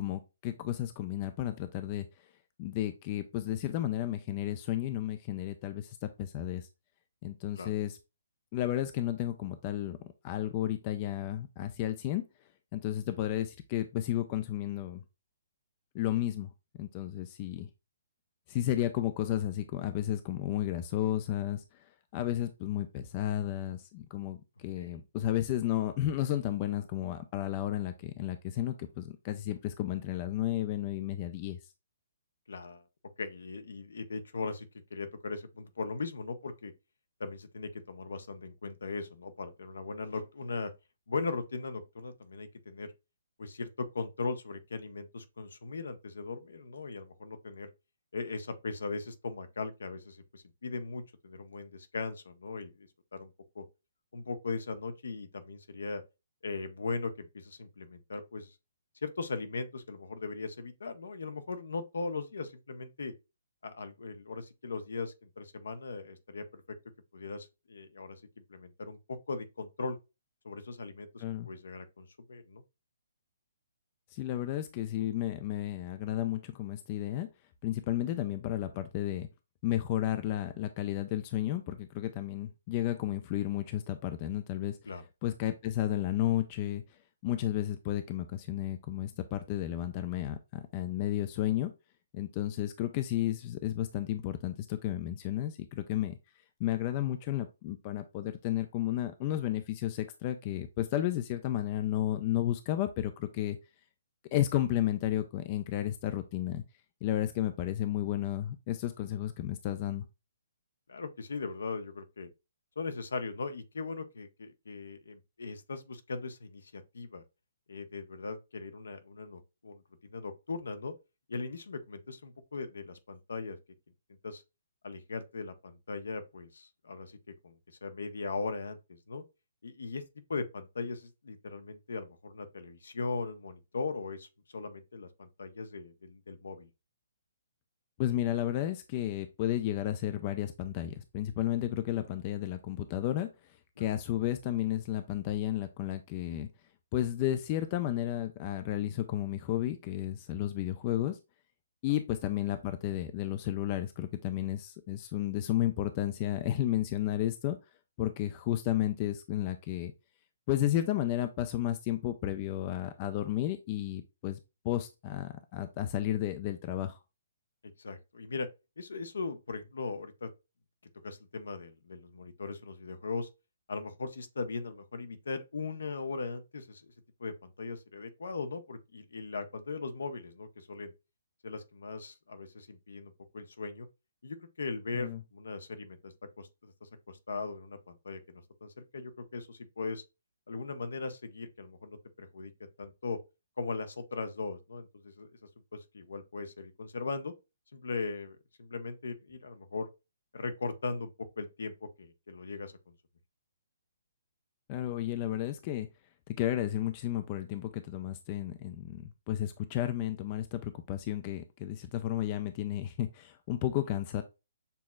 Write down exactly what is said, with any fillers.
como qué cosas combinar para tratar de de que, pues, de cierta manera me genere sueño y no me genere tal vez esta pesadez. Claro. Entonces, la verdad es que no tengo como tal algo ahorita ya así al cien, entonces te podría decir que, pues, sigo consumiendo lo mismo. Entonces sí sí sería como cosas así co a veces como muy grasosas, a veces, pues, muy pesadas, y como que, pues, a veces no no son tan buenas como a para la hora en la que en la que ceno, que, pues, casi siempre es como entre las nueve, nueve y media, diez. Claro, okey, y y y de hecho, ahora sí que quería tocar ese punto por lo mismo, ¿no? Porque también se tiene que tomar bastante en cuenta eso, ¿no? Para tener una buena noc una buena rutina nocturna también hay que tener, pues, cierto control sobre qué alimentos consumir antes de dormir, ¿no? Y a lo mejor no tener e esa pesadez estomacal que a veces, eh, pues, impide mucho tener un buen descanso, ¿no? Y disfrutar un poco un poco de esa noche, y también sería, eh, bueno que empieces a implementar, pues, ciertos alimentos que a lo mejor deberías evitar, ¿no? Y a lo mejor no todos los días, simplemente a al el ahora sí que los días que entre semana estaría perfecto que pudieras, eh, ahora sí que implementar un poco de control sobre esos alimentos que Claro. puedes llegar a consumir, ¿no? Sí, la verdad es que sí me me agrada mucho como esta idea, principalmente también para la parte de mejorar la la calidad del sueño, porque creo que también llega como a influir mucho esta parte, ¿no? Tal vez, Claro. pues, cae pesado en la noche, muchas veces puede que me ocasione como esta parte de levantarme a a en medio sueño. Entonces, creo que sí es es bastante importante esto que me mencionas, y creo que me me agrada mucho en la para poder tener como una unos beneficios extra que, pues, tal vez de cierta manera no no buscaba, pero creo que es complementario co en crear esta rutina. Y la verdad es que me parece muy bueno estos consejos que me estás dando. Claro que sí, de verdad, yo creo que son necesarios, ¿no? Y qué bueno que que que, eh, estás buscando esa iniciativa, eh, de verdad querer una una noc un rutina nocturna, ¿no? Y al inicio me comentaste un poco de de las pantallas, que que intentas alejarte de la pantalla, pues, ahora sí que con que sea media hora antes, ¿no? Y y este tipo de pantallas es literalmente, a lo mejor, una televisión, un monitor, ¿o es solamente las pantallas de del del móvil? Pues mira, la verdad es que puede llegar a ser varias pantallas, principalmente creo que la pantalla de la computadora, que a Claro. su vez también es la pantalla en la con la que, pues, de cierta manera, ah, realizo como mi hobby, que es los videojuegos, y, Claro. pues, también la parte de de los celulares. Creo que también es es un de suma importancia el mencionar esto, porque justamente es en la que, pues, de cierta manera paso más tiempo previo a a dormir y, pues, post a a a salir de del trabajo. Exacto. Y mira, eso eso, por ejemplo, ahorita que tocaste el tema de de los monitores o los videojuegos, a lo mejor sí está bien, a lo mejor evitar una hora antes ese ese tipo de pantallas sería adecuado, ¿no? Porque y y la pantalla de los móviles, ¿no? Que suelen ser las que más a veces impiden un poco el sueño. Y yo creo que el ver Claro. una serie mientras está acos estás acostado en una pantalla que no está tan cerca, yo creo que eso sí puedes, de alguna manera, seguir, que a lo mejor no te perjudica tanto como las otras dos, ¿no? Entonces, esas esas son cosas que igual puedes seguir conservando, simple simplemente ir ir a lo mejor recortando un poco el tiempo que que lo llegas a consumir. Claro, oye, la verdad es que te quiero agradecer muchísimo por el tiempo que te tomaste en en, pues, escucharme, en tomar esta preocupación que que de cierta forma ya me tiene un poco cansa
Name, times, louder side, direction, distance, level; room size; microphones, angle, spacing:
voice 1, 0.0-2.1 2.6-6.7 7.2-8.0 8.5-10.0 10.2-12.2 12.7-15.0 15.9-16.5 16.8-17.7 18.5-21.6 22.1-31.6 71.2-71.5 74.1-77.3 77.6-79.3 79.6-84.8 85.2-86.8 87.2-91.7 92.1-96.2 96.6-103.6 104.3-106.6 107.0-110.0 138.0-146.5 146.9-151.2 151.8-157.6 158.0-159.9 160.5-164.4 164.6-167.0 184.9-185.2 204.7-205.9 206.4-214.2, left 12 dB, 35° left, 0.5 m, -32 dB
voice 2, 32.5-32.8 33.2-36.7 37.2-40.7 41.1-42.9 43.4-47.7 48.1-53.6 54.1-56.0 56.4-58.5 59.0-63.1 63.6-66.6 67.1-68.2 68.5-70.0 70.4-72.6 84.9-85.0 110.9-112.3 112.8-117.2 117.7-120.9 121.3-123.6 124.2-124.4 124.8-127.2 127.4-127.5 127.8-129.2 129.6-130.0 130.3-136.7 143.8-143.9 167.6-168.5 168.8-170.3 171.0-173.3 173.7-176.9 177.2-180.9 181.4-183.9 184.2-190.0 190.5-192.5 192.8-193.2 193.6-195.3 195.7-197.3 197.7-199.9 200.3-202.9, left 4 dB, 65° left, 0.8 m, -39 dB
6.8 x 3.0 x 2.2 m
figure-of-eight pair, 130°, 0 cm